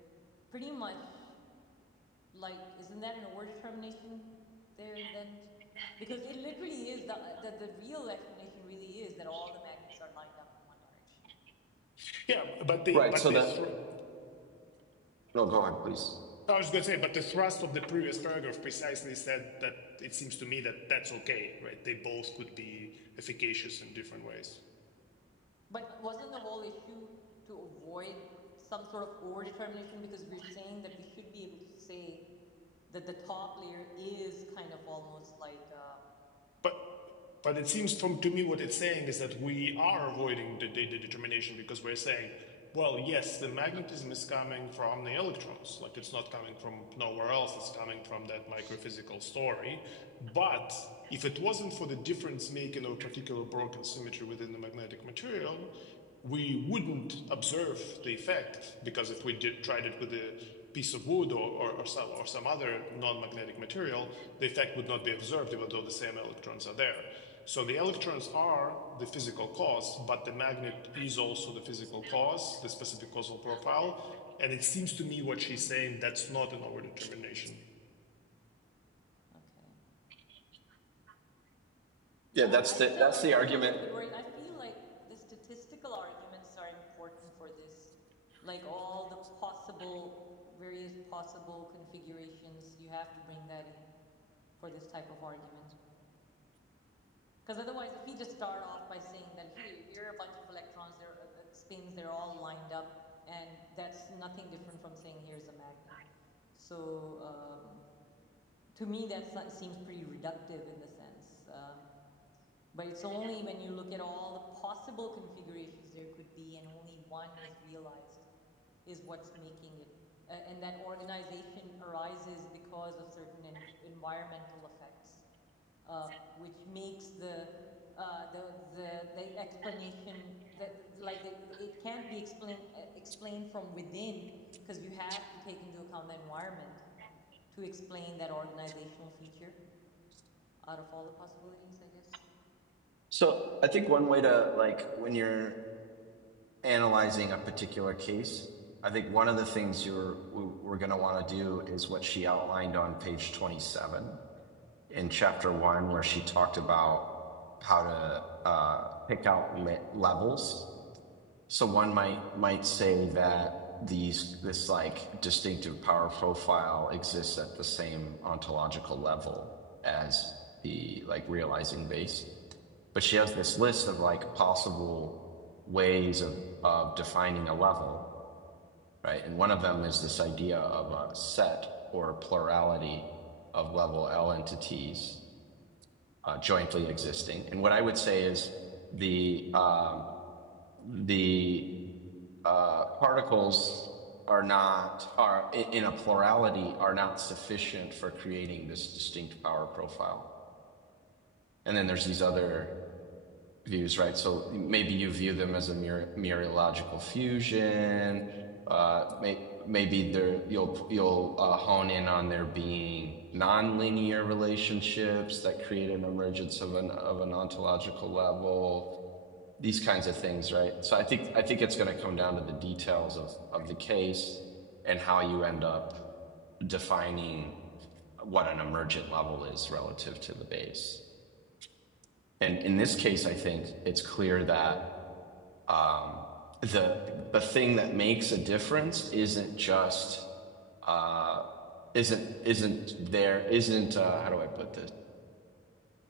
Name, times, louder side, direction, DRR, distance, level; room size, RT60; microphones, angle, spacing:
voice 1, 0.5-1.3 2.3-4.3 4.8-5.4 6.0-11.2 25.7-27.1 27.5-28.3 28.6-32.2 32.9-36.0 79.3-79.8 82.3-87.9 88.4-90.2 90.4-93.9 94.6-95.7 97.5-102.9 103.3-105.9 106.6-107.8 108.8-111.9 112.7-118.1 118.9-119.9 120.3-125.2 125.8-127.5 128.0-134.3 134.7-136.8 137.6-139.6 140.6-142.2, left 1 dB, 20° left, 5 dB, 0.6 m, -46 dB
voice 2, 12.0-13.7 16.5-19.7 20.0-22.9 23.2-24.6 36.6-36.7 37.4-42.3 42.7-55.9 56.2-77.6, left 5 dB, 80° left, 11 dB, 0.5 m, -35 dB
voice 3, 12.9-13.5 15.3-16.2 48.7-48.8 53.0-53.1 71.0-71.1 72.0-72.1 77.0-77.1 82.4-83.7 99.6-99.7 105.9-106.0 123.6-123.7 137.0-137.1 143.1-145.6 146.6-148.5 148.8-154.2 154.9-157.0 157.6-160.6 161.5-163.5 163.8-169.5 169.8-170.3 170.6-172.2 172.9-175.1 175.7-176.4 176.6-178.0 179.0-181.6 181.9-183.0 183.5-185.2 186.2-188.5 188.9-190.0 190.8-191.6 192.4-193.9 194.3-200.2 201.7-202.7 203.7-208.4 208.7-218.8 219.6-224.4 224.8-225.8 226.6-227.5 228.2-231.0 232.4-234.8 235.7-236.2 236.6-240.3 240.8-241.5 241.9-244.9, right 6 dB, 80° right, 11 dB, 0.4 m, -30 dB
10.0 x 8.7 x 5.6 m, 2.3 s
head